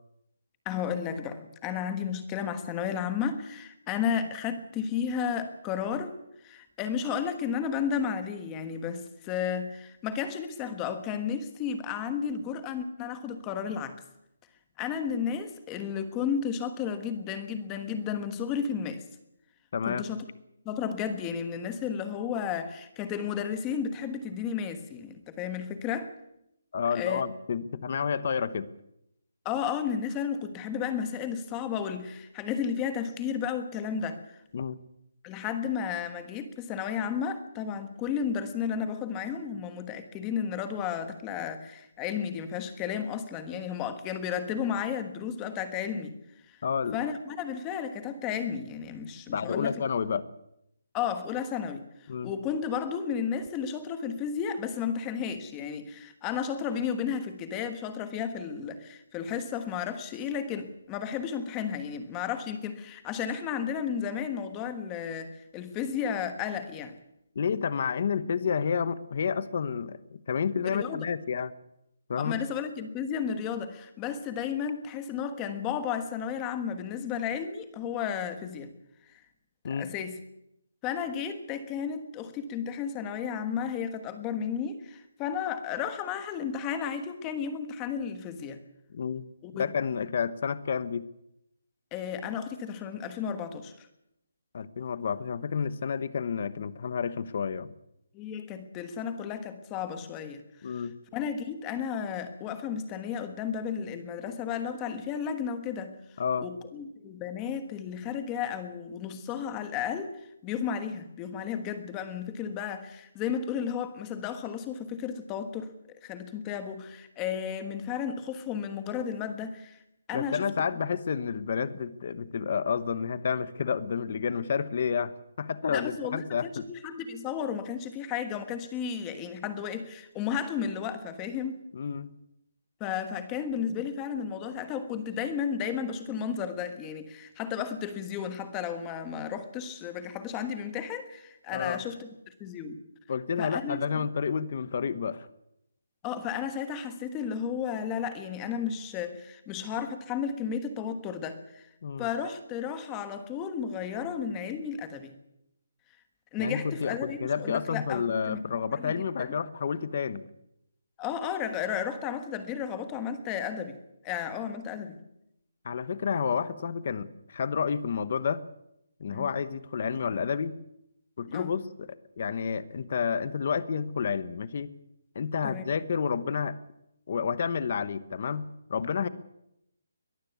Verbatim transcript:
هقول لك بقى، انا عندي مشكله مع الثانويه العامه. انا خدت فيها قرار. آه، مش هقول لك ان انا بندم عليه يعني، بس آه، ما كانش نفسي اخده، او كان نفسي يبقى عندي الجرأة ان انا اخد القرار العكس. انا من الناس اللي كنت شاطره جدا جدا جدا من صغري في الماس. كنت تمام. شاطره شاطره بجد، يعني من الناس اللي هو كانت المدرسين بتحب تديني ماس، يعني انت فاهم الفكره. اه، اللي اه. هو بت- بتفهميها وهي طايره كده. اه اه، من الناس انا اللي كنت احب بقى المسائل الصعبه والحاجات اللي فيها تفكير بقى والكلام ده. مم. لحد ما ما جيت في ثانويه عامه، طبعا كل المدرسين اللي انا باخد معاهم هم متاكدين ان رضوى داخله علمي، دي ما فيهاش كلام اصلا، يعني هم كانوا بيرتبوا معايا الدروس بقى بتاعت علمي. اه، ال- فانا وانا بالفعل كتبت علمي، يعني مش مش بعد هقول اولى لك. ثانوي بقى. اه، في اولى ثانوي. مم. وكنت برضو من الناس اللي شاطره في الفيزياء بس ما امتحنهاش يعني. انا شاطره بيني وبينها في الكتاب، شاطره فيها في ال- في الحصه، في ما اعرفش ايه، لكن ما بحبش امتحنها يعني، ما اعرفش، يمكن عشان احنا عندنا من زمان موضوع ال- الفيزياء قلق يعني. ليه؟ طب مع ان الفيزياء هي هي اصلا ثمانين في المية منها رياضه. ماس يعني. اه، ما أنا فاهم. لسه بقولك الفيزياء من الرياضه. بس دايما تحس ان هو كان بعبع الثانويه العامه بالنسبه لعلمي هو فيزياء مم. اساسي. فانا جيت، كانت اختي بتمتحن ثانويه عامه، هي كانت اكبر مني. فانا رايحه معاها الامتحان عادي، وكان يوم امتحان الفيزياء. مم. ده و... كان كانت سنه كام دي؟ آه، انا اختي كانت في ألفين وأربعتاشر. ألفين وأربعتاشر. انا فاكر ان السنه دي كان كان امتحانها رخم شويه. هي كانت السنه كلها كانت صعبه شويه. مم. فانا جيت، انا واقفه مستنيه قدام باب المدرسه بقى، اللي هو بتاع اللي فيها اللجنه وكده. اه. وكل البنات اللي خارجه او نصها على الاقل بيغمى عليها بيغمى عليها بجد بقى، من فكره بقى زي ما تقول اللي هو ما صدقوا خلصوا، ففكره التوتر خلتهم تعبوا. آه، من فعلا خوفهم من مجرد الماده. بس انا انا شفت. ساعات بحس ان البنات بت... بتبقى قاصده ان هي تعمل كده قدام اللجان، مش عارف ليه يعني. حتى لو لا بس والله الامتحان ما كانش في سهل. حد بيصور، وما كانش في حاجه، وما كانش في يعني حد واقف، امهاتهم اللي واقفه، فاهم. مم. ف- فكان بالنسبه لي فعلا الموضوع ساعتها، وكنت دايما دايما بشوف المنظر ده يعني. حتى بقى في التلفزيون، حتى لو ما ما رحتش ما كان حدش عندي بيمتحن، انا اه، شفت في التلفزيون. قلت لها لا، فانا ده انا من طريق وانت من طريق بقى. اه فانا ساعتها حسيت اللي هو لا لا، يعني انا مش مش هعرف اتحمل كميه التوتر ده. مم. فرحت راحه على طول مغيره من علمي لادبي. يعني نجحت كنت في ادبي، كنت مش كتبتي هقول لك اصلا في لا، وكنت ال- في ناجحه الرغبات عادي علمي، وبعد كده جدا. رحت حولتي تاني. اه اه، رج- رحت عملت تبديل رغبات وعملت ادبي. اه آه، عملت ادبي. على فكره، هو واحد صاحبي كان خد رايي في الموضوع ده، ان هو عايز يدخل علمي ولا ادبي. قلت له اه، بص، يعني انت انت دلوقتي هتدخل علمي ماشي. انت تمام. هتذاكر وربنا ه- وهتعمل اللي عليك تمام. ربنا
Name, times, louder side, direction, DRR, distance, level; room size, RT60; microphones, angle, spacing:
voice 1, 0.6-14.0 14.8-19.0 19.9-20.2 20.6-26.1 26.9-27.2 29.4-34.4 35.2-46.1 46.5-46.6 46.9-49.8 50.9-67.0 70.6-71.1 72.2-78.7 79.0-79.2 79.6-80.2 80.8-88.6 89.4-89.6 91.9-93.9 98.1-100.8 101.1-106.0 106.4-119.8 120.1-120.4 125.7-131.6 132.8-142.1 142.4-142.8 143.4-144.0 146.0-151.7 152.0-155.1 156.3-159.3 161.0-163.8 164.0-165.0 169.1-169.3 171.3-171.6 175.4-175.7, left 7 dB, 10° left, 10 dB, 1.3 m, -33 dB
voice 2, 19.7-20.0 26.7-28.7 34.5-34.8 46.6-47.0 49.3-50.2 52.1-52.3 67.3-71.5 72.1-72.4 79.6-79.9 88.9-89.2 89.6-91.0 94.5-97.7 100.6-100.9 106.2-106.5 120.1-126.7 131.7-132.1 141.5-141.8 143.1-145.3 151.8-152.1 156.4-160.2 165.6-168.4 169.0-170.5 171.2-171.9 172.2-174.7 175.1-176.6 177.1-179.1, left 6 dB, 40° left, 16 dB, 1.0 m, -30 dB
22.0 x 14.0 x 9.4 m, 0.83 s
hypercardioid pair, 175°, 0 cm